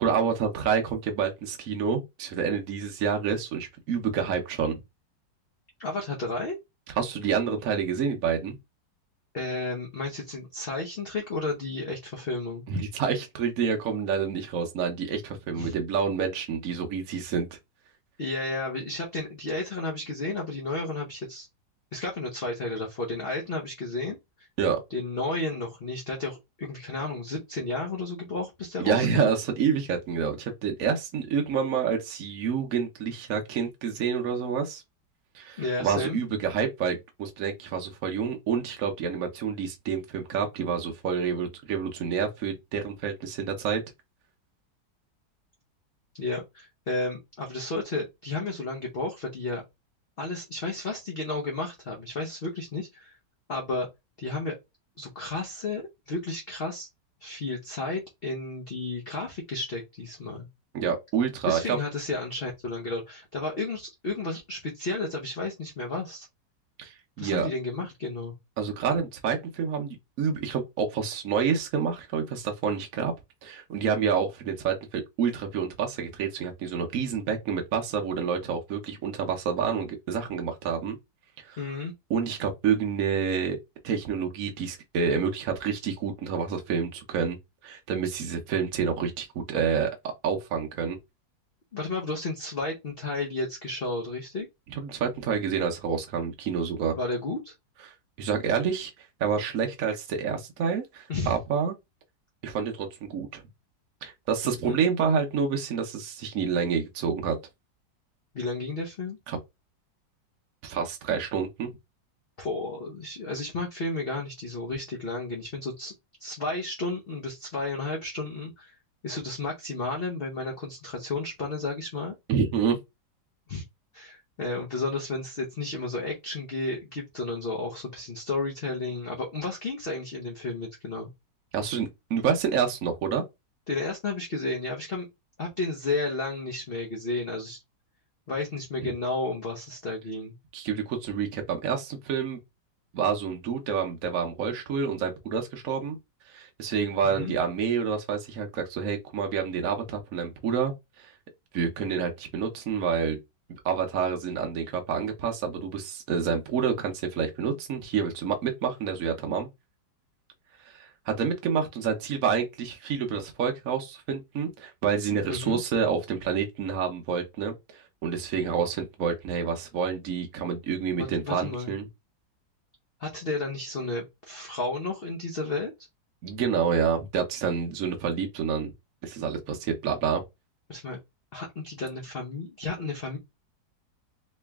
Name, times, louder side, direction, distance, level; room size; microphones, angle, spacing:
voice 1, 0.0-4.8 6.9-8.6 12.7-17.5 24.6-24.8 28.8-34.8 35.3-43.8 60.7-61.8 66.8-67.5 68.6-73.1 73.4-81.0 81.4-81.6 82.1-83.6 83.8-87.4 87.6-91.0 94.7-96.9 98.2-101.8 102.4-103.4 104.0-107.4 109.3-109.4 110.6-111.7 122.3-122.8 131.5-133.2 138.8-138.9 140.5-142.4 142.9-146.0 146.3-150.7 151.0-151.1 151.5-153.2 153.6-159.5 160.6-171.9 176.2-178.7 179.0-180.2, right 6 dB, 65° right, 0.9 m, -28 dB
voice 2, 5.8-6.6 9.3-12.6 15.6-15.7 18.2-21.5 21.9-24.2 24.9-29.3 35.6-36.2 46.1-49.6 50.2-53.2 53.5-53.9 54.2-54.5 55.0-56.9 57.2-60.5 61.5-66.3 67.2-68.3 81.6-81.9 91.7-94.5 97.0-97.5 101.1-101.4 104.4-104.8 108.3-109.2 112.4-115.9 116.2-118.7 119.0-122.1 123.5-123.6 123.9-131.1 133.7-135.1 135.4-137.6 138.3-140.3 147.0-147.4 165.3-165.6 171.0-171.7 173.0-175.7 180.7-181.0 181.3-183.2, left 3 dB, 55° left, 0.6 m, -32 dB
3.1 x 3.0 x 3.4 m
omnidirectional pair, 2.0 m